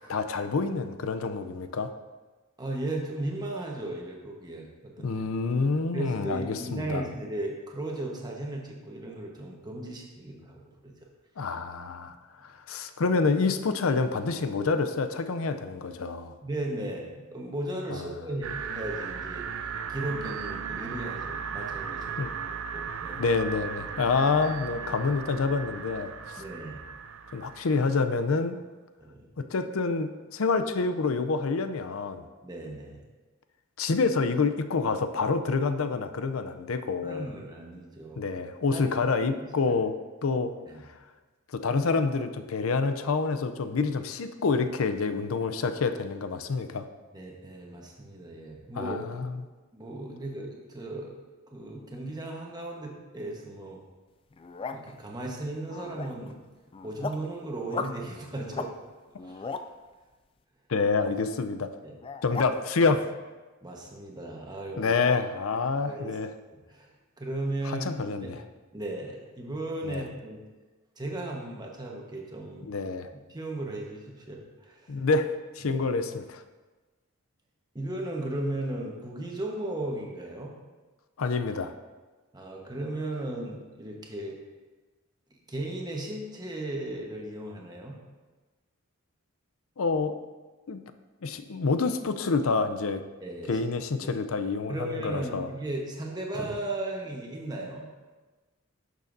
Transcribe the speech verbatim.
다 잘 보이는 그런 종목입니까? 아, 예, 좀 민망하죠. 이래 보기에 어떤데. 그래서 음, 그 알겠습니다. 긴장해서 이제 크로즈업 사진을 찍고 이런 걸 좀 금지시키기도 하고 그러죠. 아, 그러면은 이 스포츠 하려면 반드시 모자를 써야 착용해야 되는 거죠. 네네. 모자를 쓰고 아, 해야지 이제 기록 경기는 또 유리하죠. 음, 마찬가지로. 네네네. 아, 뭐 감은 일단 잡았는데, 네. 좀 확실히 하자면은, 어쨌든 생활체육으로 요거 하려면, 네네. 집에서 이걸 입고 가서 바로 들어간다거나 그런 건 안 그런 되고, 건 아니죠. 네, 옷을 갈아입고, 또, 네. 또 다른 사람들을 좀 배려하는 차원에서 좀 미리 좀 씻고 이렇게 이제 운동을 시작해야 되는 거 맞습니까? 네, 네, 맞습니다. 예. 뭐, 아, 뭐, 내가, 저, 그 경기장 한가운데에서 뭐, 이렇게 가만히 서 있는 사람은 오줌 누는 걸 오인되기도 하죠. 네, 알겠습니다. 네, 정답, 수영. 맞습니다. 아유, 네, 아, 네. 알겠습니다. 한참 그러면, 걸렸네. 네, 네, 네, 이번에는 제가 한번 맞춰볼게 좀 네, 쉬운 걸로 해주십시오. 네, 쉬운 걸로 했습니다. 이거는 그러면은 구기 종목인가요? 아닙니다. 아, 그러면은 이렇게 개인의 신체를 이용하나요? 어, 시- 모든 스포츠를 다 이제 예, 개인의 신, 신체를 다 이용을 하는 그러면은 거라서, 이게 네. 상대방이 있나요?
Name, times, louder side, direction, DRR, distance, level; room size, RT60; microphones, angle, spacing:
voice 1, 0.0-1.9 5.0-7.1 11.4-12.2 12.4-16.3 17.9-18.0 22.2-22.3 23.2-26.4 27.3-28.6 29.4-32.2 33.8-37.3 38.2-39.9 40.2-40.5 41.5-46.8 48.8-49.4 60.7-61.7 62.2-63.1 64.8-66.3 67.6-68.4 69.8-70.0 72.6-73.1 74.9-76.4 81.2-81.7 89.8-90.1 90.7-90.8 91.2-93.0 93.5-95.5, left 4 dB, 75° left, 9 dB, 0.5 m, -27 dB
voice 2, 2.6-5.1 5.9-10.9 16.4-19.5 19.9-22.2 22.7-23.2 24.8-24.9 26.4-26.8 29.0-29.3 32.4-33.0 37.0-38.2 38.7-38.8 39.6-39.7 40.7-40.8 47.1-48.9 49.7-51.2 51.5-53.8 54.7-56.4 56.8-58.7 59.2-59.4 61.8-62.0 63.6-64.9 65.8-66.2 66.5-66.9 67.2-68.3 68.7-70.4 71.0-72.7 73.1-75.0 75.6-75.8 77.7-80.5 82.3-84.4 85.5-88.0 93.2-93.7 94.0-94.1 94.7-97.8, right 1 dB, 20° right, -1 dB, 1.2 m, -36 dB
sound 1, 18.4-27.9, right 6 dB, 70° right, 0.5 m, -36 dB
Robin - Frog, 54.3-54.9 55.6-56.3 56.7-57.3 57.7-58.0 58.5-58.7 59.1-59.7 61.0-61.1 62.0-62.5, left 4 dB, 25° left, 0.3 m, -36 dB
11.0 x 6.7 x 2.6 m, 1.3 s
head